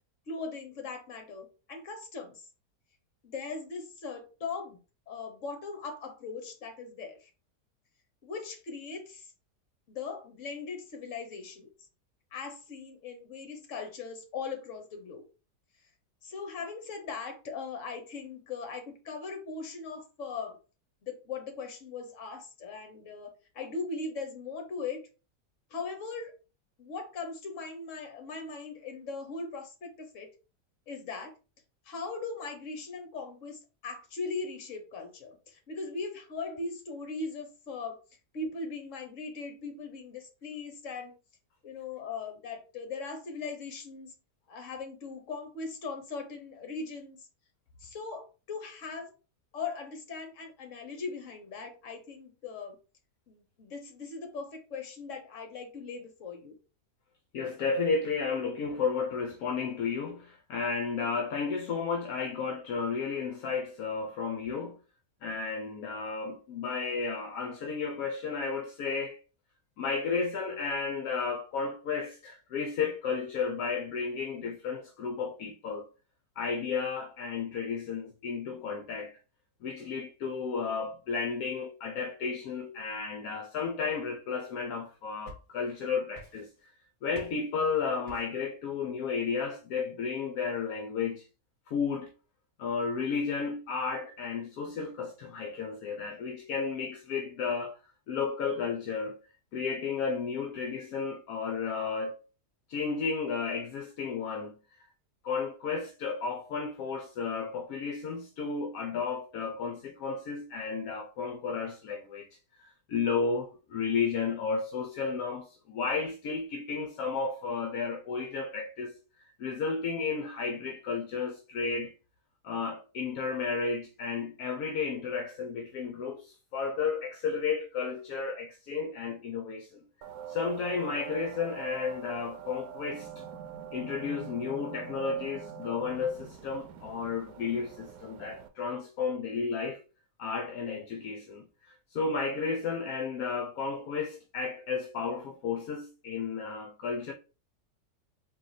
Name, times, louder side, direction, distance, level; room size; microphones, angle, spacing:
voice 1, 0.3-2.5 3.2-4.8 5.1-7.3 8.2-9.3 9.9-11.7 12.3-15.2 16.2-20.6 21.0-25.1 25.7-26.3 26.8-30.3 30.9-31.3 31.8-38.0 38.3-41.2 41.6-44.1 44.5-47.3 47.8-49.1 49.5-52.8 53.3-56.5, left 4 dB, 55° left, 1.3 m, -39 dB
voice 2, 57.3-64.8 65.2-69.2 69.8-75.9 76.4-79.2 79.6-86.5 87.0-91.3 91.7-92.1 92.6-97.8 98.1-99.2 99.5-102.2 102.7-104.6 105.2-112.3 112.6-118.9 119.4-121.9 122.4-129.8 130.3-133.2 133.7-139.8 140.2-147.1, left 5 dB, 70° left, 1.0 m, -33 dB
Hitting cloth, 84.8-85.8 86.1-86.7 87.1-87.5 88.1-88.4, right 2 dB, 30° left, 1.8 m, -51 dB
sound 1, 130.0-138.5, right 9 dB, 70° right, 0.9 m, -44 dB
3.8 x 2.7 x 3.9 m
omnidirectional pair, 1.8 m